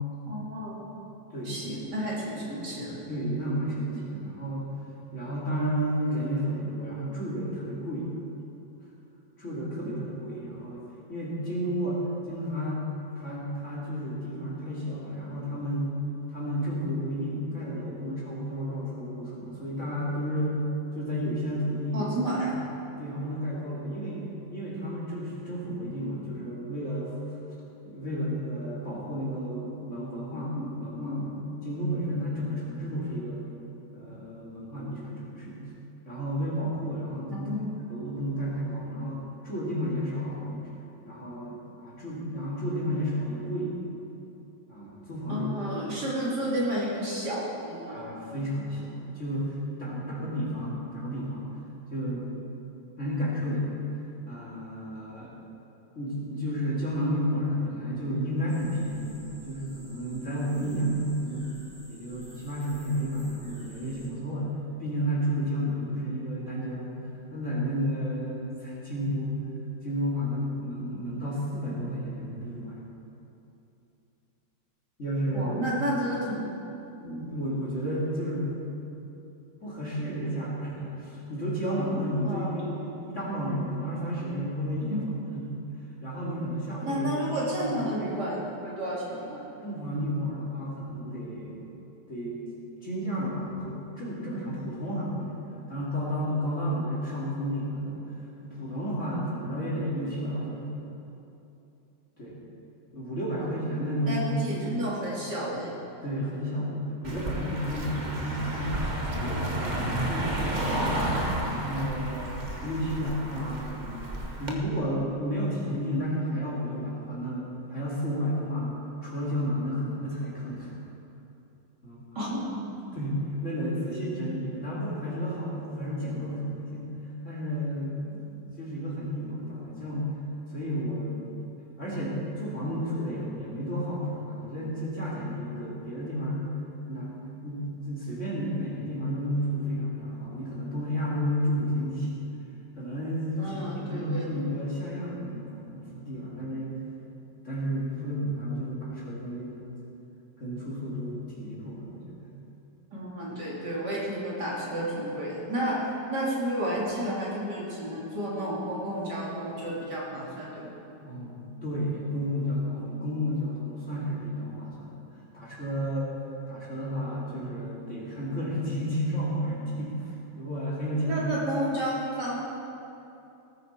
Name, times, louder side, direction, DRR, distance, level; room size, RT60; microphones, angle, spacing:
voice 1, 0.2-0.8 1.4-3.0 21.9-22.6 37.3-37.7 45.3-48.2 60.6-61.0 75.3-76.4 82.2-83.0 84.8-85.0 86.8-89.5 104.1-105.7 122.1-122.7 143.4-144.4 152.9-160.7 171.0-172.4, equal, 65° right, -7 dB, 3.2 m, -31 dB
voice 2, 3.1-4.7 5.1-8.1 9.4-12.0 12.3-15.9 16.3-20.6 20.9-22.1 23.0-27.1 27.8-33.5 33.9-35.7 36.0-37.5 37.9-40.6 41.0-43.7 44.7-45.5 47.9-51.6 51.9-52.3 53.0-53.8 54.2-55.3 55.9-60.9 61.2-61.5 61.9-67.0 67.3-69.4 69.8-72.9 75.0-75.6 77.0-78.6 78.9-79.0 79.6-85.0 85.3-85.6 86.0-87.1 87.6-87.8 89.6-91.6 92.1-92.4 92.8-95.4 95.7-98.0 98.4-100.6 102.2-102.3 102.9-104.3 106.0-108.8 109.1-111.1 111.5-114.1 114.4-120.7 121.8-122.0 122.9-126.9 127.2-130.1 130.5-131.3 131.8-136.4 136.9-142.3 142.8-146.8 147.4-149.7 150.4-152.4 161.0-165.0 165.3-166.1 166.5-171.3, equal, 40° left, -7 dB, 3.0 m, -32 dB
Birds in the forest from Utria at dusk El Valle, 58.5-64.1, equal, 20° left, 3.5 m, -52 dB
Car passing by, 107.0-114.5, right 1 dB, 30° right, 1.1 m, -31 dB
18.5 x 9.2 x 4.4 m, 2.9 s
omnidirectional pair, 2.0 m